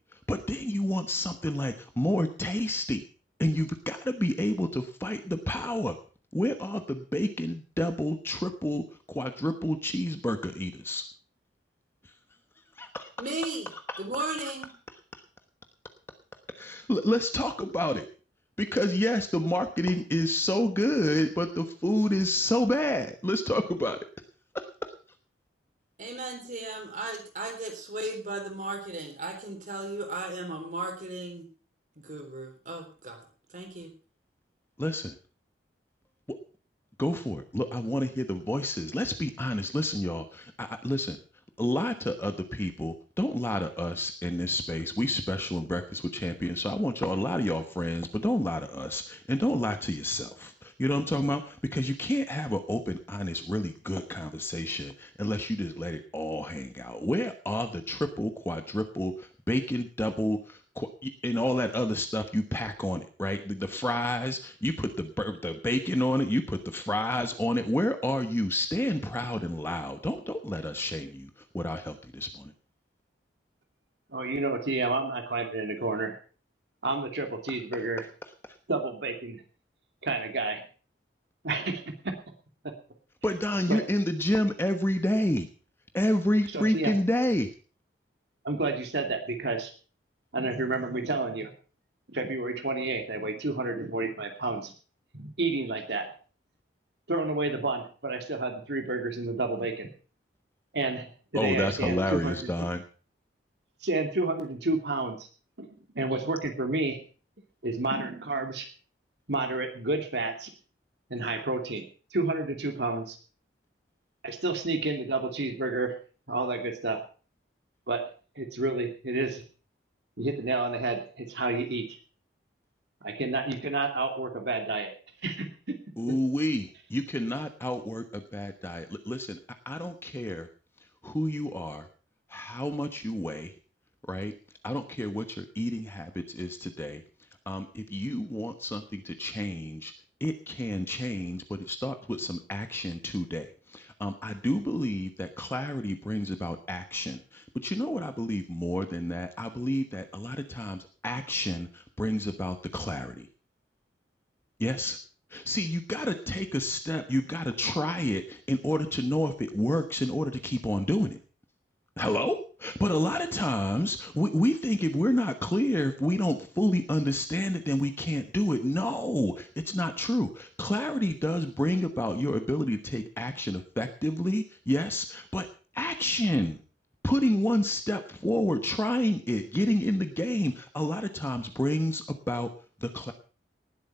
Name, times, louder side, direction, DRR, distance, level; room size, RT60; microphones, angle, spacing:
voice 1, 0.3-3.0 3.4-6.0 6.3-11.0 12.8-13.1 16.6-18.0 18.6-24.0 24.5-24.7 34.8-35.2 37.0-41.2 41.6-71.3 71.5-72.5 83.2-85.5 85.9-87.5 101.3-102.8 126.0-129.4 129.7-130.5 131.0-131.9 132.3-133.5 134.1-134.3 134.6-137.0 137.5-139.9 140.2-153.3 154.6-155.0 155.3-161.2 162.0-175.5 175.7-176.6 177.0-182.5 182.8-183.1, left 1 dB, 15° left, 7 dB, 1.1 m, -29 dB
voice 2, 13.2-13.7 14.0-14.7 26.0-31.4 32.0-33.2 33.5-33.9, right 2 dB, 45° right, 4 dB, 3.7 m, -35 dB
voice 3, 74.1-76.2 76.8-78.0 78.7-79.4 80.0-80.6 81.4-82.1 83.7-83.8 86.5-86.9 88.4-89.7 90.3-91.5 92.1-94.7 95.1-96.1 97.1-99.9 100.7-102.5 103.8-105.3 105.6-107.0 107.6-108.7 109.3-110.5 111.1-111.8 112.1-113.2 114.2-115.9 116.3-117.0 117.9-118.0 118.4-119.4 120.2-122.0 123.0-124.9 125.2-125.5, right 2 dB, 65° right, 5 dB, 2.6 m, -30 dB
19.0 x 8.1 x 5.6 m, 0.38 s
head